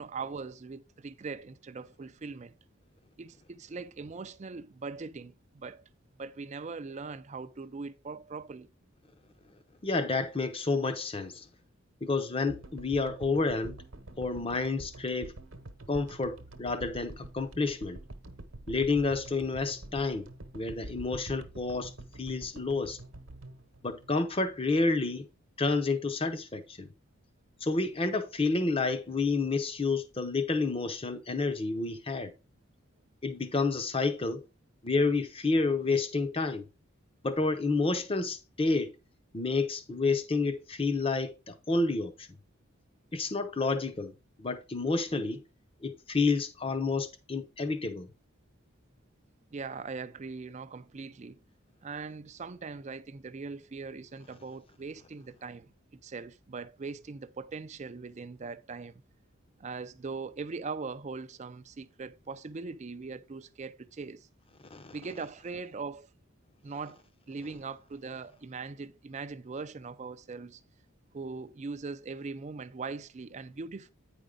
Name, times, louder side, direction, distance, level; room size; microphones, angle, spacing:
voice 1, 0.0-2.6 3.2-5.8 6.2-8.7 49.5-51.4 51.8-59.0 59.6-64.3 64.9-66.1 66.6-67.0 67.3-70.6 71.1-73.9, right 4 dB, 35° right, 0.4 m, -41 dB
voice 2, 9.8-11.5 12.0-13.8 14.2-15.3 15.9-18.0 18.7-20.3 20.5-21.9 22.2-23.0 23.8-25.3 25.6-26.9 27.6-32.3 33.2-34.4 34.8-36.6 37.2-38.9 39.3-42.3 43.1-45.4 45.8-48.1 64.6-65.0, left 3 dB, 25° left, 0.8 m, -29 dB
sound 1, 12.5-24.8, right 1 dB, 65° right, 1.0 m, -47 dB
9.1 x 5.1 x 3.7 m
head